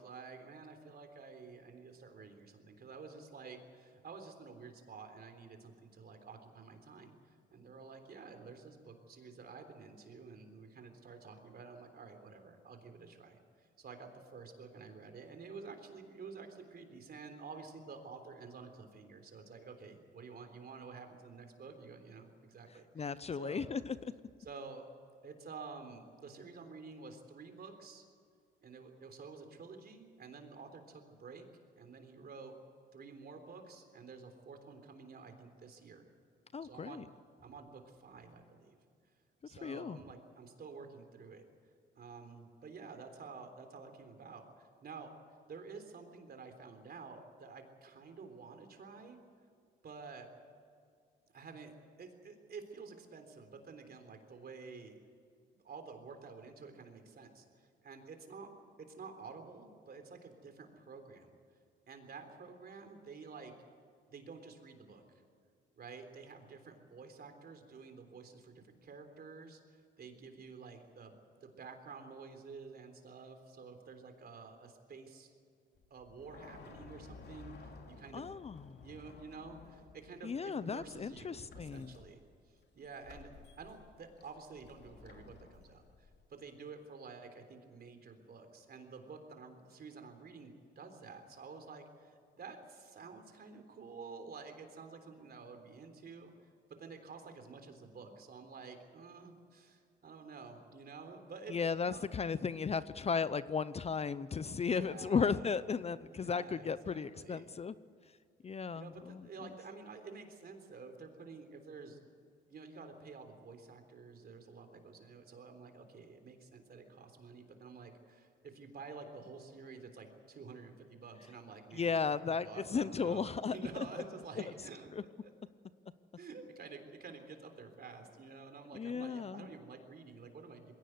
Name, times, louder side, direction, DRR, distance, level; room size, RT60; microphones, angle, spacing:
voice 1, 0.0-23.7 24.4-24.9 25.2-28.0 28.6-31.4 31.8-32.6 32.9-36.0 36.6-37.0 37.4-38.8 39.5-41.4 42.0-45.1 45.5-49.2 49.8-50.3 51.3-51.7 52.0-55.0 55.5-58.5 58.8-61.3 61.9-63.5 64.1-65.0 65.8-71.1 71.4-75.3 75.9-78.3 78.8-82.2 82.5-83.3 83.6-96.3 96.7-102.0 104.6-105.6 106.1-107.5 108.7-112.0 112.5-124.9 125.2-125.3 126.2-130.7, right 4 dB, 50° right, 6 dB, 3.6 m, -50 dB
voice 2, 23.0-24.0 36.5-37.0 39.6-40.0 78.1-78.8 80.2-81.9 101.5-107.7 108.4-109.3 121.7-123.8 124.9-125.0 128.7-129.5, left 5 dB, 30° left, 16 dB, 0.6 m, -35 dB
sound 1, 75.8-80.3 80.8-86.2, left 4 dB, 55° left, 2.9 m, -56 dB
21.0 x 17.5 x 8.0 m, 2.3 s
cardioid pair, 90°, 20 cm